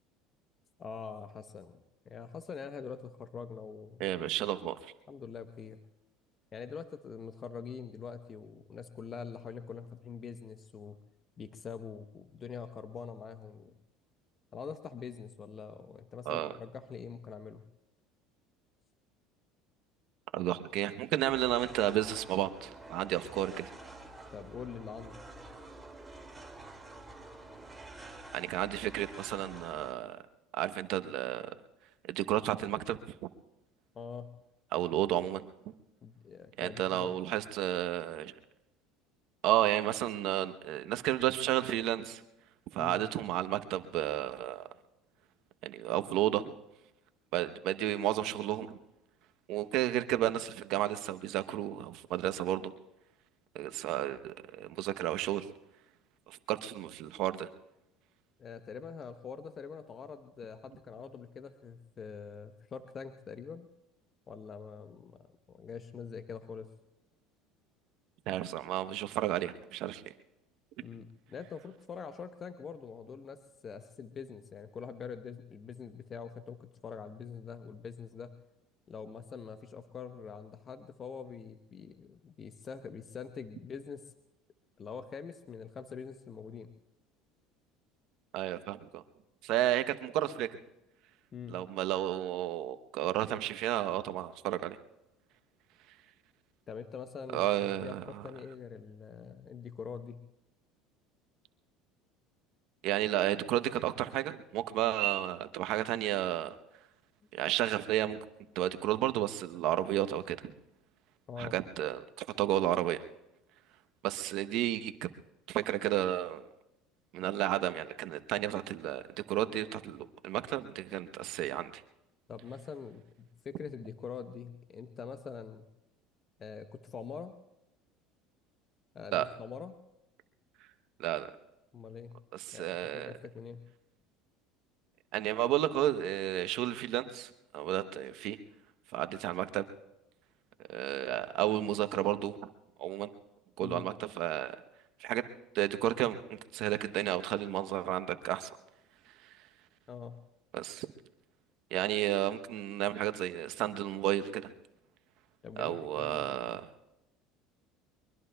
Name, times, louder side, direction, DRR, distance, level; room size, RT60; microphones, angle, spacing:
voice 1, 0.8-1.8 2.1-4.1 5.1-5.8 6.5-11.0 11.4-13.8 14.5-17.6 24.3-25.2 33.9-34.3 36.0-37.2 42.8-43.0 58.4-63.7 64.3-66.7 70.8-78.3 78.9-84.1 84.8-86.7 91.3-91.6 96.7-100.2 111.3-111.5 122.3-125.7 126.4-127.3 128.9-129.8 131.7-132.2 132.5-133.6 143.6-143.9 149.9-150.2 155.4-156.4, left 6 dB, 35° left, 8 dB, 0.9 m, -44 dB
voice 2, 4.0-4.9 16.3-16.5 20.3-23.7 28.3-30.2 30.5-31.5 32.1-33.0 34.7-35.5 36.6-38.3 39.4-42.2 42.7-44.6 45.6-46.5 47.3-48.8 49.5-52.7 53.5-55.5 56.3-57.5 68.3-70.0 88.3-89.0 89.4-90.5 91.5-94.8 97.3-98.0 102.8-106.6 107.3-108.2 108.6-110.5 111.4-113.0 114.0-115.1 115.5-116.5 117.1-119.0 119.3-121.8 129.1-129.3 131.0-131.3 132.3-133.1 135.1-138.4 138.9-139.6 140.7-142.4 142.8-143.1 143.6-144.6 145.0-145.2 145.5-148.6 149.2-149.4 150.5-150.9 151.7-154.5 155.6-156.7, right 13 dB, 65° right, 10 dB, 0.8 m, -32 dB
sound 1, 21.2-29.9, right 2 dB, 10° right, 2.2 m, -49 dB
23.0 x 23.0 x 2.3 m, 0.91 s
supercardioid pair, 90°, 0 cm